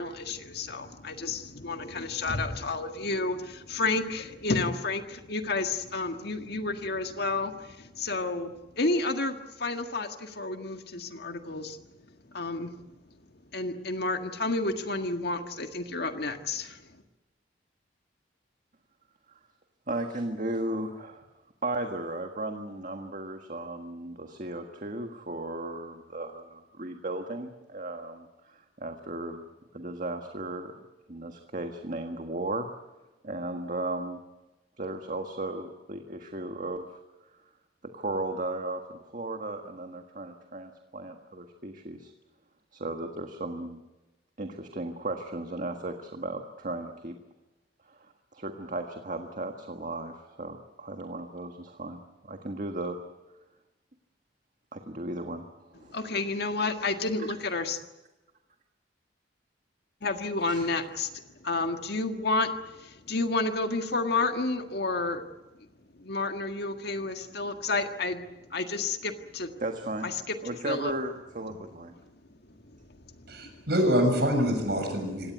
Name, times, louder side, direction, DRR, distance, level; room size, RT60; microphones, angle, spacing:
voice 1, 0.0-11.8 12.3-12.7 13.5-16.8 55.9-57.8 60.0-65.2 66.0-68.2 68.5-69.5 70.0-70.4 70.6-70.9 71.5-71.6 73.2-73.7, left 3 dB, 60° left, 6 dB, 1.7 m, -31 dB
voice 2, 19.9-21.2 21.6-29.4 29.7-30.7 31.1-32.7 33.2-34.2 34.8-37.0 37.8-42.1 42.7-43.8 44.4-47.1 47.9-53.0 54.7-56.0 57.2-57.3 60.5-60.7 69.6-70.1 70.4-71.9, right 2 dB, 45° right, 5 dB, 1.6 m, -35 dB
voice 3, 73.3-75.3, equal, 60° right, 5 dB, 6.7 m, -25 dB
26.0 x 17.5 x 9.5 m, 1.1 s
head